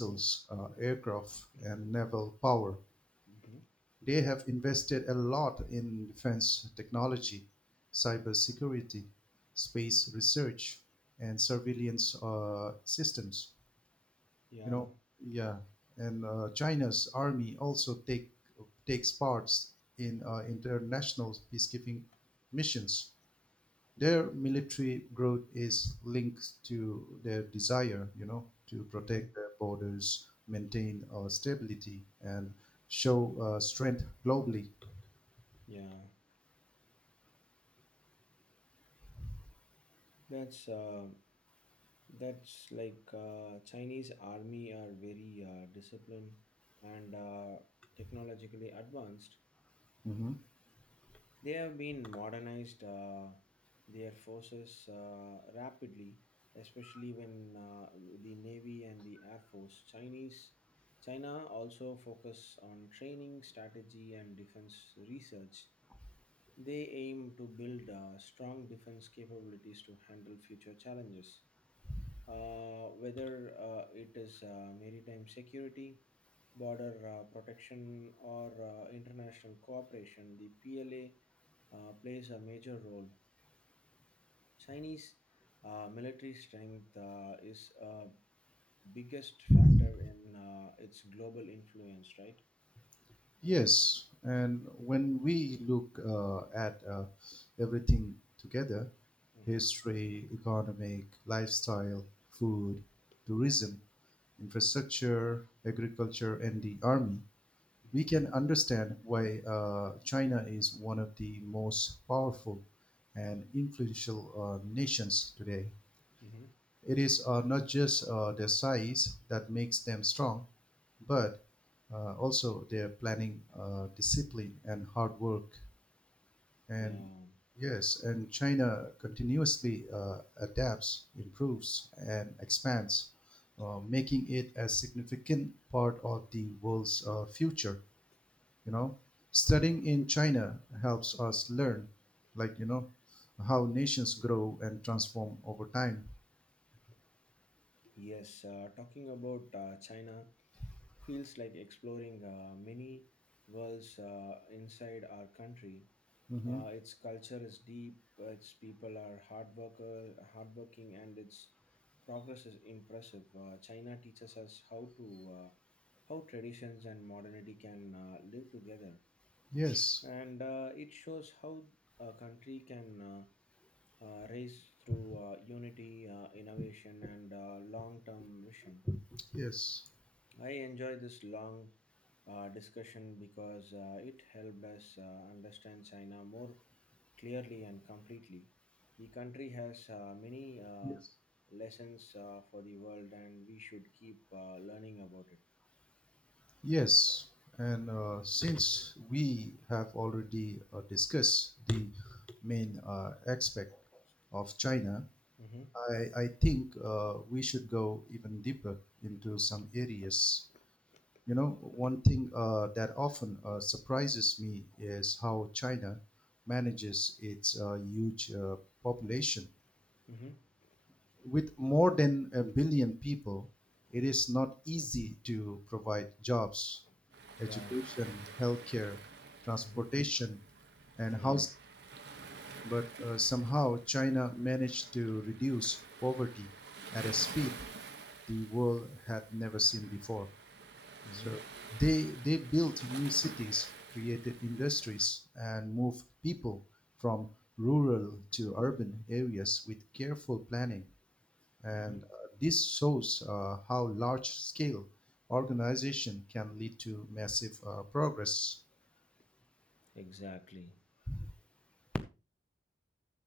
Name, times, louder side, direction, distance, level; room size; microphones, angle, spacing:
voice 1, 0.0-2.8 4.0-7.4 7.9-9.0 9.6-10.8 11.2-13.5 14.7-14.8 15.2-15.6 16.0-18.2 18.9-19.7 20.0-22.0 22.5-23.0 24.0-28.4 28.7-30.2 30.5-32.5 32.9-34.7 39.2-39.4 50.0-50.4 71.9-72.0 89.5-89.9 93.4-98.2 98.5-98.9 99.5-102.0 102.3-102.8 103.3-103.8 104.4-107.2 107.9-112.6 113.1-115.7 116.8-120.4 121.1-121.4 121.9-125.4 126.7-127.0 127.6-133.1 133.3-137.8 138.7-138.9 139.3-141.9 142.3-142.8 143.1-146.0 156.3-156.6 169.5-170.0 178.9-179.0 179.3-179.8 190.8-191.0 196.6-197.3 197.6-203.8 204.3-205.0 205.7-208.8 209.0-210.4 211.3-216.0 216.5-218.6 218.8-219.5 221.2-223.5 223.9-226.8 227.4-229.0 229.4-230.4 231.0-231.5 232.6-236.5 236.9-237.5 238.3-240.3 241.1-241.4 241.8-246.6 247.0-247.3 247.6-250.9 251.6-254.8 255.3-258.6 261.1-261.3, left 1 dB, 5° left, 0.7 m, -34 dB
voice 2, 3.3-3.6 7.2-7.3 14.5-14.9 28.9-29.3 35.7-36.1 40.3-41.2 42.1-46.4 46.8-47.6 48.0-49.4 51.4-53.4 53.9-56.2 56.5-60.5 61.0-65.7 66.6-71.4 72.3-76.0 76.5-81.1 81.7-83.1 84.6-85.1 85.6-88.2 88.8-92.4 99.3-99.6 107.8-108.1 116.2-116.5 126.8-127.4 147.8-150.8 151.0-153.1 153.5-155.8 156.4-161.5 162.1-165.5 166.1-169.0 170.0-173.3 174.0-178.8 180.3-181.7 182.3-186.6 187.2-188.5 189.0-191.0 191.5-195.4 205.4-205.7 210.0-210.1 210.9-211.0 211.8-211.9 213.2-213.3 220.1-220.8 227.4-227.8 229.6-229.9 231.0-231.4 241.0-241.4 251.7-252.0 259.9-260.8 261.2-261.3, left 2 dB, 35° left, 0.7 m, -47 dB
Waves surf, 227.1-245.1, right 4 dB, 60° right, 1.4 m, -49 dB
14.0 x 7.2 x 3.1 m
head